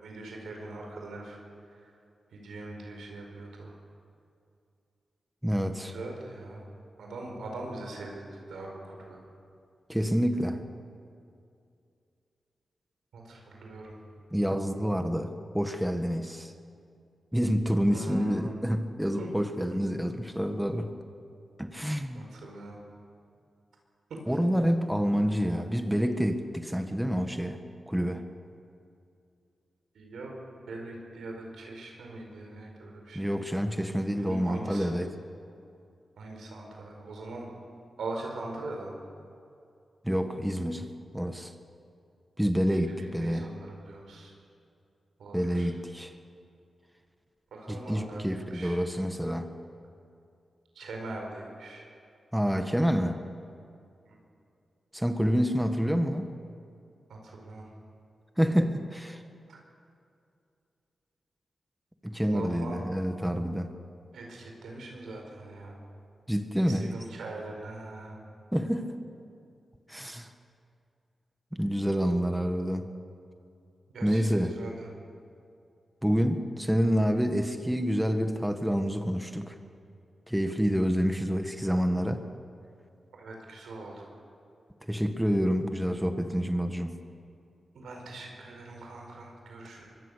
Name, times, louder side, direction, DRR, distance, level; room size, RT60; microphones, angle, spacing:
voice 1, 0.0-1.4 1.7-1.9 2.3-3.8 5.8-6.6 7.0-9.2 13.1-13.9 17.9-18.6 19.2-19.3 19.7-19.8 22.1-22.8 24.1-24.4 29.9-30.3 30.7-33.6 34.2-35.0 36.2-37.5 38.0-39.0 42.7-44.3 45.2-45.7 47.5-48.8 50.7-51.9 54.1-54.2 57.1-57.6 59.5-59.6 62.3-62.8 64.1-65.8 66.6-68.2 73.9-74.9 83.1-84.1 87.7-89.9, right 2 dB, 90° right, 1 dB, 4.9 m, -41 dB
voice 2, 5.4-5.9 9.9-10.6 14.3-16.5 17.3-20.9 21.6-22.2 24.3-28.2 33.2-35.1 40.0-40.9 41.1-41.5 42.4-43.5 45.3-46.1 47.7-49.5 52.3-53.2 54.9-56.3 58.4-59.2 62.0-63.7 66.3-66.9 68.5-68.9 69.9-70.3 71.5-72.9 74.0-74.6 76.0-79.6 80.3-82.2 84.8-87.0, equal, 5° right, 7 dB, 1.7 m, -28 dB
24.0 x 22.0 x 6.7 m, 2.5 s
cardioid pair, 50°, 0 cm